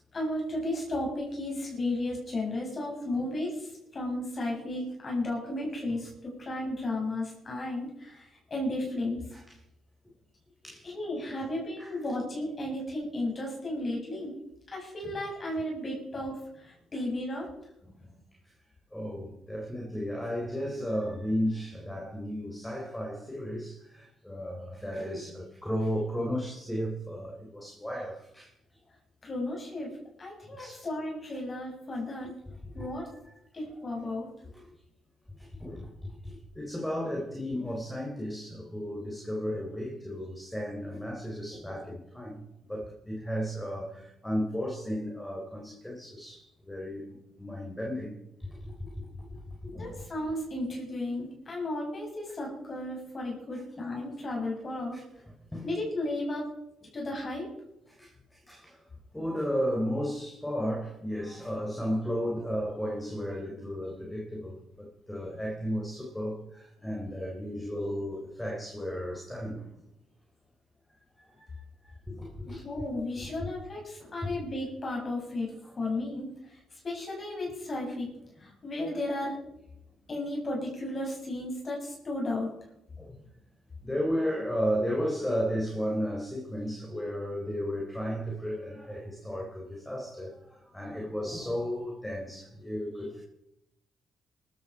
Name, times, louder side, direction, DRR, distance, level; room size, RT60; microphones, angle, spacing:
voice 1, 0.1-9.2 10.8-14.4 14.7-17.5 29.2-29.9 30.2-32.3 32.7-33.1 33.5-34.3 49.8-55.0 55.6-56.5 56.9-57.5 72.5-75.5 75.8-76.3 76.8-78.1 78.4-79.4 80.1-82.5, left 1 dB, 35° left, -1 dB, 7.0 m, -34 dB
voice 2, 18.9-28.5 30.6-30.8 32.7-32.9 35.6-35.9 36.2-42.4 42.7-47.0 47.4-48.1 48.6-49.4 49.7-49.9 53.5-53.6 54.9-55.0 55.5-55.7 58.0-58.1 58.5-58.7 59.1-69.7 72.1-72.6 73.4-73.5 74.2-74.4 75.6-75.7 83.1-83.2 83.8-90.4 90.7-93.2, equal, 10° left, -1 dB, 4.0 m, -34 dB
20.5 x 14.0 x 4.9 m, 0.82 s
cardioid pair, 90°, 0 cm